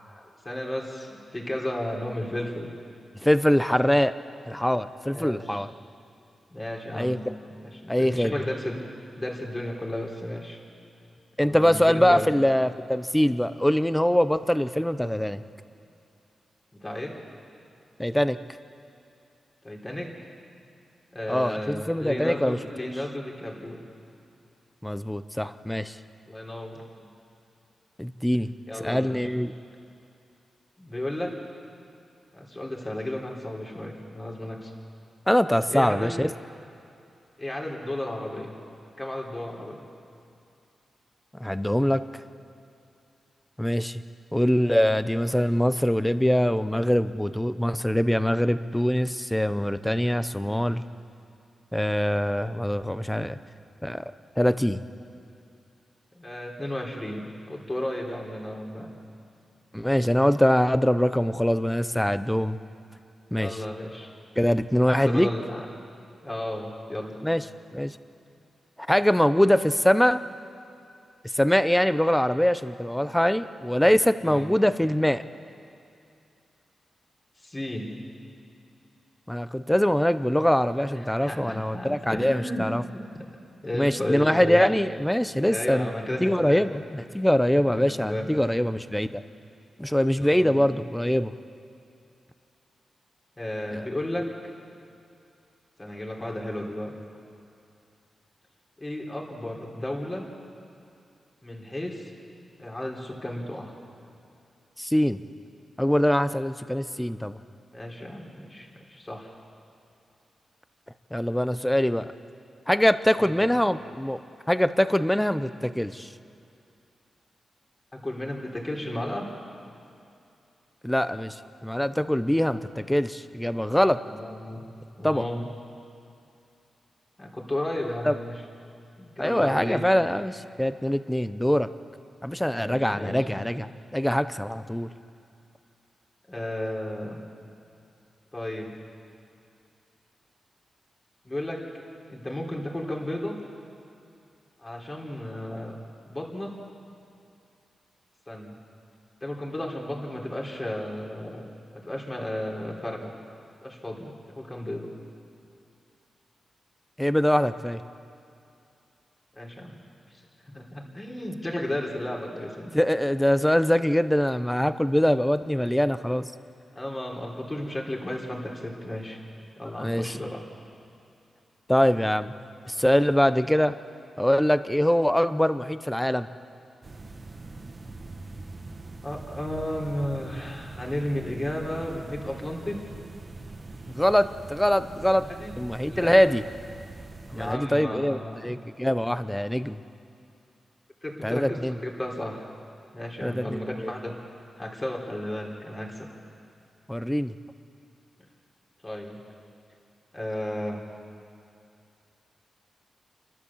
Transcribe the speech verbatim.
ثانية بس، في كذا نوع من الفلفل. الفلفل الحراق الحار، الفلفل ماشي. الحار. ماشي يا اي عم. ماشي، انت اي انت شكلك خدمه. دارس دارس الدنيا كلها، بس ماشي. انت بقى سؤال اديني بقى في طيب. ال- في التمثيل بقى، قول لي مين هو بطل الفيلم بتاع تايتانيك. بتاع ايه؟ تايتانيك. تايتانيك. اه شفت آه... فيلم تايتانيك ولا ليوناردو ما شفتوش؟ ليوناردو دي كابريو. مظبوط صح ماشي. الله ينور. اديني يلا بينا. اسالني. بيقول لك، السؤال ده سهل، اجيب لك واحد صعب شوية، انا لازم اكسب. انا بتاع ايه الصعب يا باشا عدد اسال. ايه عدد الدول العربية؟ كم عدد الدول العربية؟ هعدهم لك. ماشي. قول آه، دي مثلا مصر وليبيا والمغرب وتو... مصر ليبيا مغرب تونس آه، موريتانيا صومال آه... مدغ- مش عارف آه... ثلاثين. آه... اتنين وعشرين، كنت قريب يعني انا ما. ماشي انا قلت اضرب رقم وخلاص بقى، انا لسه هعدهم. ماشي. يلا يا باشا. كده الاتنين واحد احسب انا ليك. ال... اه يلا. ماشي ماشي. حاجة موجودة في السماء، السماء يعني باللغة العربية عشان تبقى واضحة يعني، وليست موجودة في الماء. سين. ما انا كنت لازم اقول لك باللغة العربية عشان تعرفها، وانا قلت لك عادية مش تعرفها. ماشي قشطة اتنين قشطة واحد ماشي. يعني، ماشي لسه ايوه انا كده النتيجة كسبان. قريبة، النتيجة قريبة يا باشا، النتيجة كسبان. قريبة مش بعيدة. مش مش بعيدة برضو كسبان. قريبة. آه بيقول لك، استنى هجيب لك واحدة حلوة دلوقتي. ايه اكبر دولة من حيث عدد السكان بتوعها؟ الصين. أكبر دولة على حسب عدد سكان الصين طبعا. ماشي يا عم، ماشي ماشي صح. يلا بقى أنا سؤالي بقى. حاجة بتاكل منها وم... حاجة بتاكل منها ما بتتاكلش. اكل منها ما تتاكلش المعلقة؟ لا مش المعلقة بتاكل بيها ما بتتاكلش، إجابة غلط. طبق. امال. يعني كنت قريب يا عم، طب ماشي. كده أيوة هي حاجة متعادلين. فعلا، أه ماشي كده اتنين اتنين دورك. يا باشا أنا راجع، أنا راجع ماشي. راجع راجع هكسب على طول. آه طيب، بيقول لك انت ممكن تاكل كام بيضة عشان آه، بطنك، استنى، تاكل كام بيضة عشان بطنك ما تبقاش آه، ما تبقاش م- آه، فارغة، ما تبقاش فاضية، تاكل كام بيضة؟ هي بيضة واحدة كفاية. ماشي يا عم. شكلك دارس اللعبة كويس انت. ده ده سؤال ذكي جدا، أنا لما هاكل بيضة يبقى بطني مليانة خلاص. انا ما ما خدتوش بشكل كويس، فانت كسبت ماشي. يلا هنخش ماشي. ده بقى. طيب يا عم، السؤال اللي بعد كده أقول لك إيه هو أكبر محيط في العالم؟ آه آه هنرمي الإجابة محيط أطلنطي. غلط غلط غلط. الهادي. المحيط الهادي. الهادي. يا ما الهادي عم طيب إيه آه، إيه إجابة واحدة يا نجم. كنت كنت تلاتة مركز، كنت اتنين. جبتها صح. ماشي يا عم، تلاتة طب ما اتنين. كانتش واحدة. هكسبك، خلي بالك أنا هكسب. وريني. طيب. آه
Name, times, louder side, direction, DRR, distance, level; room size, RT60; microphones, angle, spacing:
voice 1, 0.1-2.7 5.1-5.7 6.5-7.3 7.6-8.8 9.2-10.6 11.4-12.3 16.8-17.1 19.6-20.1 21.1-23.8 26.3-27.1 28.7-29.3 30.8-31.3 32.3-34.7 35.7-36.2 37.4-38.5 39.0-39.8 56.1-58.9 63.3-64.1 64.8-65.7 66.2-67.2 74.2-74.5 77.4-77.9 81.2-82.7 82.9-83.2 83.6-84.7 85.5-86.7 87.5-88.4 90.2-90.7 93.4-94.2 95.8-96.9 98.8-100.3 101.4-102.1 102.6-103.7 107.7-109.3 113.2-113.5 117.9-119.3 124.0-124.7 125.0-125.5 127.2-128.4 129.0-129.9 132.5-133.4 136.3-137.2 138.3-138.7 141.2-141.6 142.1-143.4 144.6-145.7 146.0-146.5 148.3-148.6 149.2-151.4 151.7-153.1 153.6-154.9 159.4-159.8 160.4-162.7 166.8-169.2 169.6-170.4 179.0-182.8 185.2-185.5 185.9-186.5 187.3-188.5 191.0-192.4 192.9-194.1 194.6-196.1 198.8-199.2 200.1-200.8, left 1 dB, 20° left, -1 dB, 3.5 m, -33 dB
voice 2, 3.2-4.1 4.5-5.7 7.0-7.2 7.9-8.3 11.4-15.4 18.0-18.4 21.3-22.6 24.8-25.9 28.0-28.5 28.8-29.5 35.3-36.3 41.4-42.0 43.6-44.0 44.3-50.8 51.7-53.4 53.8-54.0 54.4-54.8 59.7-62.6 63.3-63.5 64.4-65.3 67.2-67.4 67.7-67.9 68.9-70.2 71.4-75.2 79.3-82.8 83.8-85.9 86.2-89.2 89.8-91.3 93.7-93.8 104.8-105.2 105.8-107.4 111.1-112.1 112.7-114.2 114.5-116.1 120.8-121.3 121.6-124.0 125.0-125.2 128.1-128.2 129.2-131.7 132.2-134.9 157.0-157.8 162.7-166.2 169.8-170.0 171.7-172.3 172.7-173.7 174.2-176.3 183.9-185.2 185.6-186.4 187.3-189.8 191.2-191.7 193.2-193.6 196.9-197.3, equal, 5° left, 12 dB, 0.7 m, -23 dB
sound 1, 176.8-187.5, right 2 dB, 40° right, 1.3 m, -42 dB
29.5 x 12.5 x 7.3 m, 2.6 s
wide cardioid pair, 105°, 0 cm